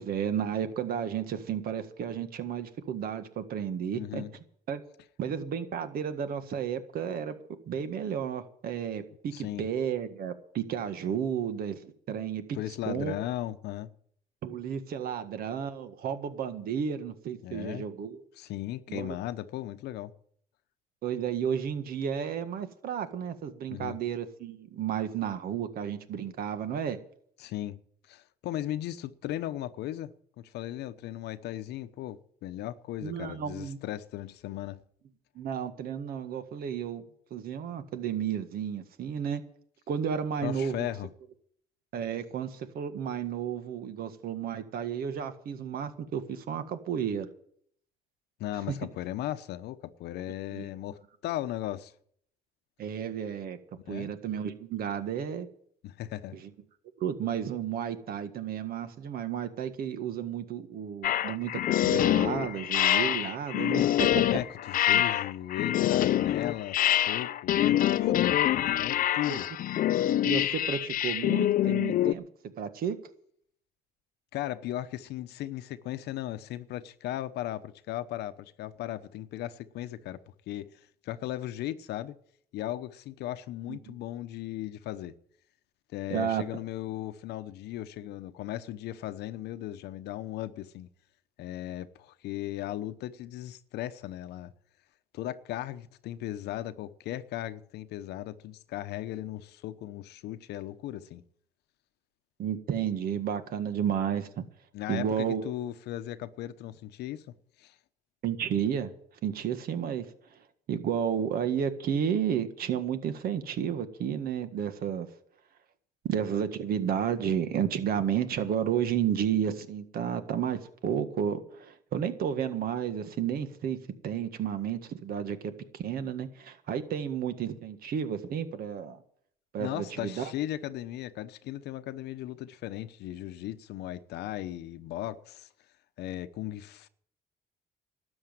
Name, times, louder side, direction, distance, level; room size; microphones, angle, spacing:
voice 1, 0.0-4.2 4.7-4.8 5.2-7.4 7.7-12.6 12.8-13.1 14.4-18.2 18.9-19.1 21.0-27.0 33.0-33.8 35.3-37.0 37.3-39.4 39.9-40.9 41.9-47.3 48.7-48.8 50.5-50.7 52.8-53.6 53.9-55.5 57.0-61.5 61.8-64.2 69.3-69.4 70.2-72.2 72.6-73.0 83.7-83.9 86.1-86.4 102.4-104.4 104.9-105.5 108.2-108.9 109.2-110.0 110.7-115.1 116.0-123.8 124.0-125.5 125.8-129.0 129.5-130.3, right 8 dB, 60° right, 1.7 m, -32 dB
voice 2, 3.9-4.3 9.3-9.7 12.5-13.9 17.4-17.9 18.4-20.1 23.7-24.0 27.4-27.8 28.1-34.8 40.4-41.1 48.4-51.9 53.9-54.1 55.8-56.4 64.2-69.5 74.3-82.2 82.5-85.1 85.9-90.9 91.4-94.5 95.1-101.2 104.7-107.2 107.6-107.7 129.6-135.5 136.0-136.9, left 13 dB, 80° left, 0.9 m, -37 dB
sound 1, 61.0-72.1, left 12 dB, 55° left, 0.6 m, -25 dB
13.0 x 8.8 x 8.9 m
cardioid pair, 110°, 17 cm